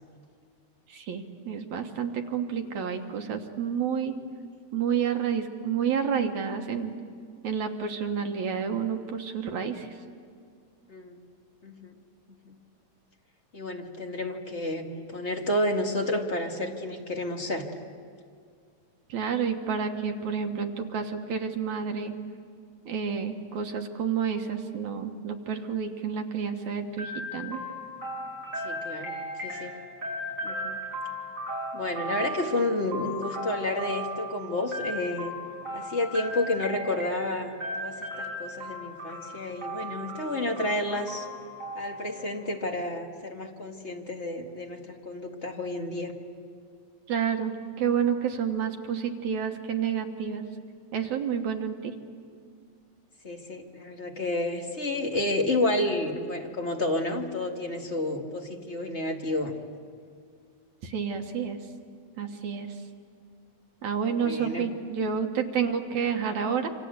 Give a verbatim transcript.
Sí, es bastante complicado. Hay cosas muy, muy arraiz- muy arraigadas en, en la personalidad de uno por sus raíces. Mm, ujú, ujú. Y bueno, tendremos que poner todo de nosotros para ser quienes queremos ser. Claro, y para que, por ejemplo, en tu caso que eres madre, eh, cosas como esas no, no perjudiquen la crianza de tu hijita, ¿no? Sí, claro, sí, sí. Ujú. Bueno, la verdad que fue un, un gusto hablar de esto con vos. Eh, hacía tiempo que no recordaba todas estas cosas de mi infancia y bueno, está bueno traerlas al presente para ser más conscientes de, de nuestras conductas hoy en día. Claro, qué bueno que son más positivas que negativas. Eso es muy bueno en ti. Sí, sí, la verdad que sí. Eh, igual, bueno, como todo, ¿no? Todo tiene su positivo y negativo. Sí, así es, así es. Ah, bueno, Bueno, Sofi, yo te tengo que dejar ahora.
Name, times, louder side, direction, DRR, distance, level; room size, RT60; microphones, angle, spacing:
voice 1, 0.9-4.2 4.7-6.9 7.4-9.9 19.1-22.2 22.9-27.6 47.1-50.4 50.9-51.9 60.8-61.6 62.2-62.7 63.8-66.7, right 7 dB, 75° right, 5 dB, 2.8 m, -29 dB
voice 2, 10.9-11.2 11.6-11.9 12.5-12.6 13.5-17.6 28.6-29.2 29.4-29.7 30.4-30.8 31.7-35.3 35.7-41.3 41.7-46.1 53.2-59.5 64.2-64.7, left 1 dB, 25° left, 2 dB, 1.8 m, -30 dB
sound 1, 27.0-42.8, equal, 25° right, 8.5 m, -37 dB
28.0 x 26.0 x 8.2 m, 2.1 s
omnidirectional pair, 3.3 m